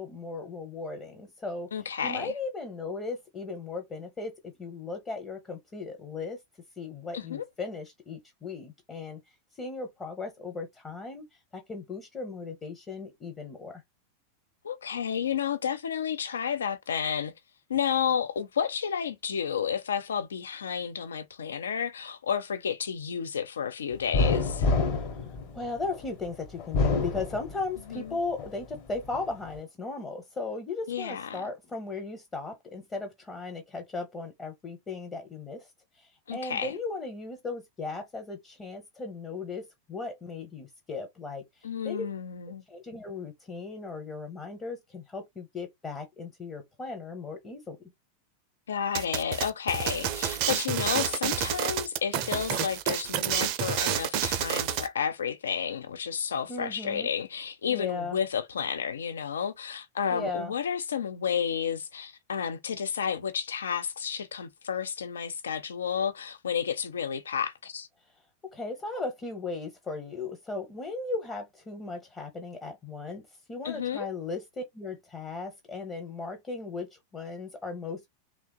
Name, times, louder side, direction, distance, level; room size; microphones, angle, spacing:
voice 1, 0.0-1.7 2.0-6.4 6.8-9.2 9.5-13.8 24.9-25.0 25.5-42.1 42.7-47.8 56.5-57.1 57.7-58.2 60.1-60.5 68.5-73.2 73.5-78.1, left 3 dB, 20° left, 0.7 m, -37 dB
voice 2, 1.7-2.3 7.1-7.5 14.6-17.3 17.7-24.7 27.9-28.2 30.9-31.4 36.3-36.7 41.6-42.6 48.7-67.9 73.6-74.1, left 7 dB, 70° left, 0.3 m, -31 dB
sound 1, 24.1-26.0 26.6-27.9 28.4-29.3, left 3 dB, 45° left, 1.2 m, -27 dB
sound 2, 49.0-54.9, right 9 dB, 45° right, 0.4 m, -29 dB
3.0 x 2.2 x 2.2 m
figure-of-eight pair, 90°, 0 cm